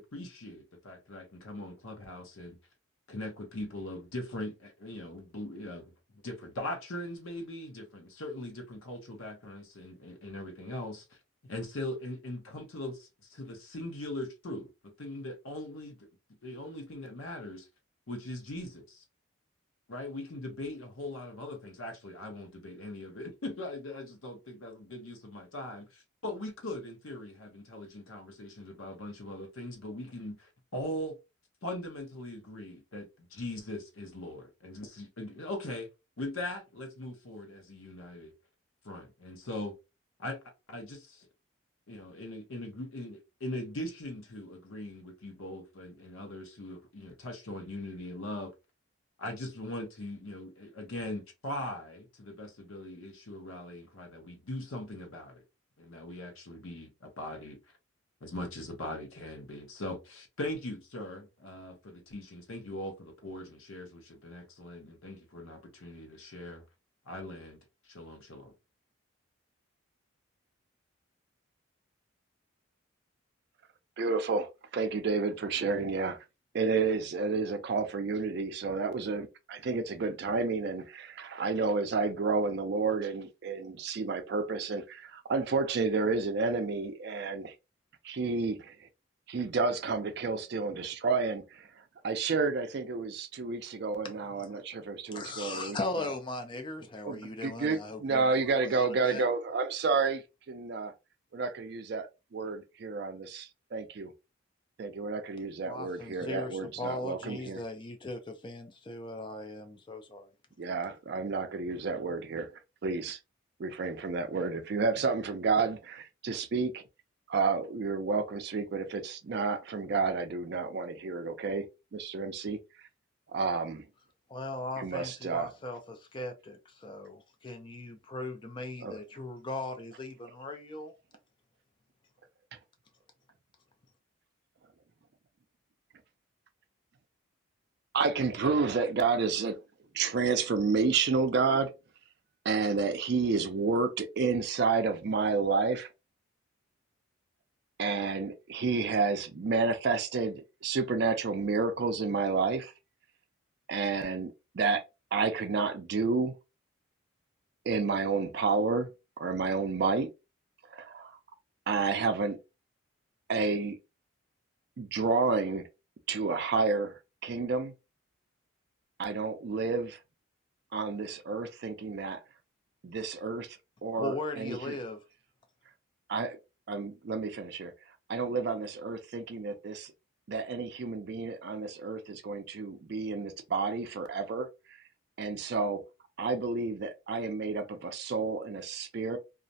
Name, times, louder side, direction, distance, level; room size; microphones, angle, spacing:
voice 1, 0.0-2.6 3.1-5.9 6.2-11.2 11.5-16.1 16.4-17.7 18.1-19.0 19.9-31.2 31.6-35.9 36.2-38.3 38.8-39.7 40.2-40.4 40.7-41.3 41.9-48.5 49.2-55.4 55.8-57.6 58.2-66.6 67.1-67.6 67.8-68.5, left 1 dB, 80° left, 0.8 m, -40 dB
voice 2, 74.0-76.2 76.5-87.5 88.0-88.9 89.3-91.7 92.0-96.0 97.0-100.2 100.5-100.9 101.3-104.1 104.8-107.6 110.6-112.5 112.8-113.2 113.6-116.8 117.3-121.7 121.9-122.6 123.3-123.9 124.8-125.5 128.8-129.0 137.9-139.6 139.9-141.7 142.4-145.9 147.8-152.7 153.7-154.8 155.1-156.3 157.7-158.9 159.2-160.1 160.7-161.1 161.7-162.4 163.3-163.8 164.8-165.6 166.1-167.7 169.0-170.0 170.7-172.2 172.8-174.8 176.1-176.4 176.7-177.7 178.1-179.9 180.3-184.5 185.2-185.8 186.2-189.2, right 4 dB, 50° right, 0.4 m, -30 dB
voice 3, 94.0-94.6 95.1-99.3 105.7-110.3 124.3-130.9 174.0-175.0, left 2 dB, 25° left, 0.3 m, -39 dB
2.4 x 2.0 x 2.6 m
head